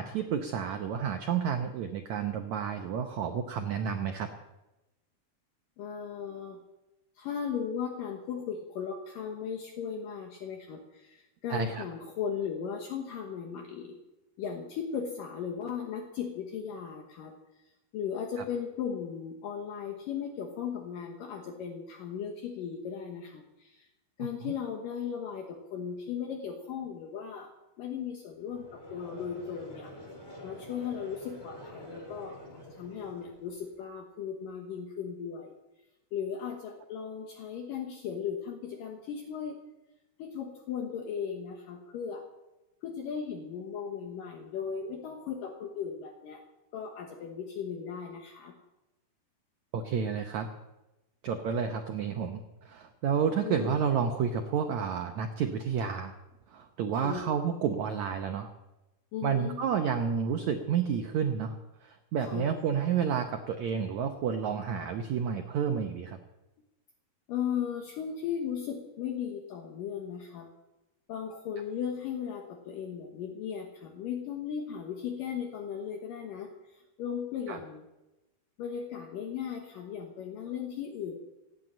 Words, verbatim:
ที่ปรึกษาหรือว่าหาช่องทางอื่นในการระบายหรือว่าขอพวกคำแนะนำไหมครับเอ่อถ้ารู้ว่าการพูดคุยกับคนรอบข้างไม่ช่วยมากใช่ไหมครับการหาใช่ครับคนหรือว่าช่องทางใหม่ๆอย่างที่ปรึกษาหรือว่านักจิตวิทยาครับหรืออาจจะเป็นครับกลุ่มออนไลน์ที่ไม่เกี่ยวข้องกับงานก็อาจจะเป็นทางเลือกที่ดีก็ได้นะครับการอือฮึที่เราได้ระบายกับคนที่ไม่ได้เกี่ยวข้องหรือว่าไม่ได้มีส่วนร่วมกับตัวเราโดยตรงเนี่ยมักช่วยให้เรารู้สึกปลอดภัยแล้วก็อาจจะทำให้เราเนี่ยรู้สึกกล้าพูดมากยิ่งขึ้นด้วย หรืออาจจะลองใช้การเขียนหรือทำกิจกรรมที่ช่วยให้ทบทวนตัวเองนะคะเพื่อเพื่อจะได้เห็นมุมมองใหม่ๆโดยไม่ต้องคุยกับคนอื่นแบบเนี้ยก็อาจจะเป็นวิธีหนึ่งได้นะคะโอเคเลยครับจดไว้เลยครับตรงนี้ผมแล้วถ้าเกิดว่าเราลองคุยกับพวกอ่านักจิตวิทยาหรือว่าเข้าค่ะพวกกลุ่มออนไลน์แล้วเนาะมันอือฮึก็ยังรู้สึกไม่ดีขึ้นเนาะแบบเนี้ยควค่ะรให้เวลากับตัวเองหรือว่าควรลองหาวิธีใหม่เพิ่มมาอีกดีครับเอ่อช่วงที่รู้สึกไม่ดีต่อเนื่องนะครับบางคนเลือกให้เวลากับตัวเองแบบเงียบๆค่ะไม่ต้องรีบหาวิธีแก้ในตอนนั้นเลยก็ได้นะลองเปลี่ยนครับบรรยากาศง่ายๆครับอย่างไปนั่งเล่นที่อื่น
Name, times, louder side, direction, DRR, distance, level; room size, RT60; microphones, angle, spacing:
voice 1, 0.0-4.3 11.5-11.8 24.4-24.5 49.7-50.5 51.2-52.4 52.6-56.1 56.5-58.5 59.2-61.5 61.8-66.2 77.5-77.6, right 7 dB, 75° right, 5 dB, 1.7 m, -30 dB
voice 2, 5.8-6.6 7.2-14.0 14.4-17.3 17.9-23.9 24.2-27.5 27.8-29.9 30.4-35.5 36.1-39.6 40.2-42.2 42.8-46.4 46.7-48.5 53.4-53.8 56.9-57.2 59.1-59.6 62.2-62.5 67.3-70.5 71.1-77.9 78.6-81.1, left 7 dB, 70° left, 2 dB, 2.7 m, -37 dB
Conversation / Crowd, 28.5-33.8, equal, 10° left, 1.7 m, -47 dB
17.5 x 9.3 x 8.7 m, 1.0 s
omnidirectional pair, 4.5 m